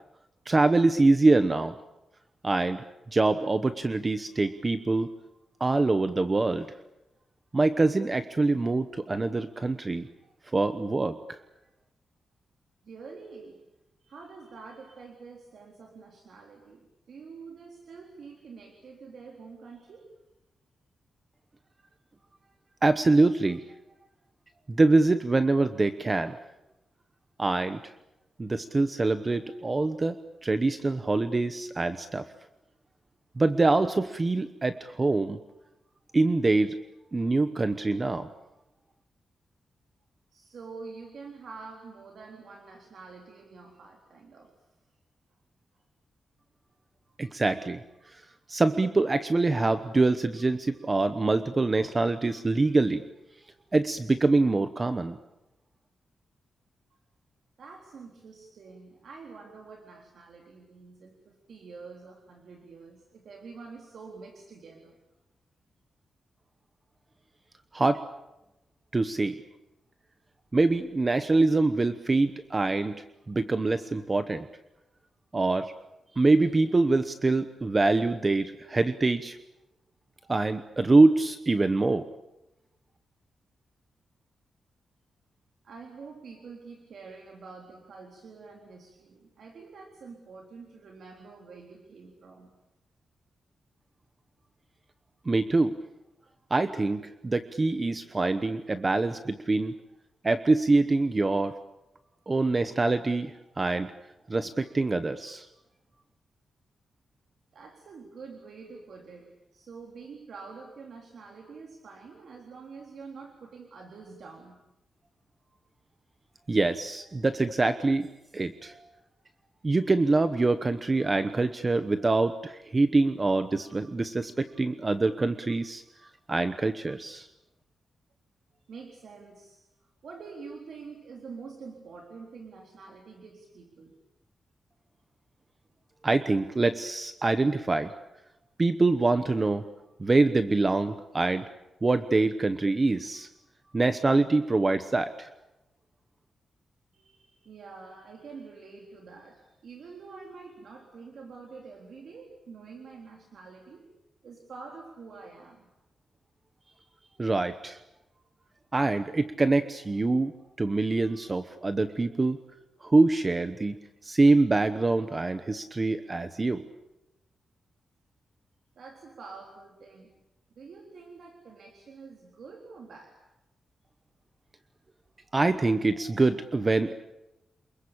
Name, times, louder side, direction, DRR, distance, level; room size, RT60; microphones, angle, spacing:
voice 1, 0.5-1.8 2.4-2.9 3.1-5.1 5.6-6.7 7.5-10.1 10.5-11.4 22.8-23.6 24.7-26.4 27.4-27.9 28.4-30.2 30.4-32.2 33.4-35.4 36.1-36.8 37.1-38.3 47.2-48.2 48.5-53.0 53.7-55.2 67.7-68.0 68.9-69.3 70.5-73.0 73.3-74.5 75.3-75.7 76.2-79.4 80.3-82.0 95.2-95.8 96.5-99.7 100.2-101.5 102.3-103.9 104.3-105.5 116.5-118.9 119.6-125.8 126.3-127.3 136.0-137.9 138.6-139.6 140.0-141.4 141.8-143.3 143.7-145.3 157.2-157.8 158.7-160.3 160.6-162.4 162.8-163.8 164.0-166.7 175.3-176.9, right 3 dB, 20° right, 10 dB, 1.0 m, -25 dB
voice 2, 12.8-13.7 14.0-20.1 40.3-44.5 45.7-45.8 56.9-57.0 57.6-65.0 85.6-92.5 107.5-114.6 128.5-134.0 146.9-153.9 154.2-155.7 168.8-170.1 170.6-173.2, right 4 dB, 60° right, 2 dB, 3.6 m, -47 dB
28.0 x 22.0 x 8.7 m, 0.92 s
wide cardioid pair, 175°, 0 cm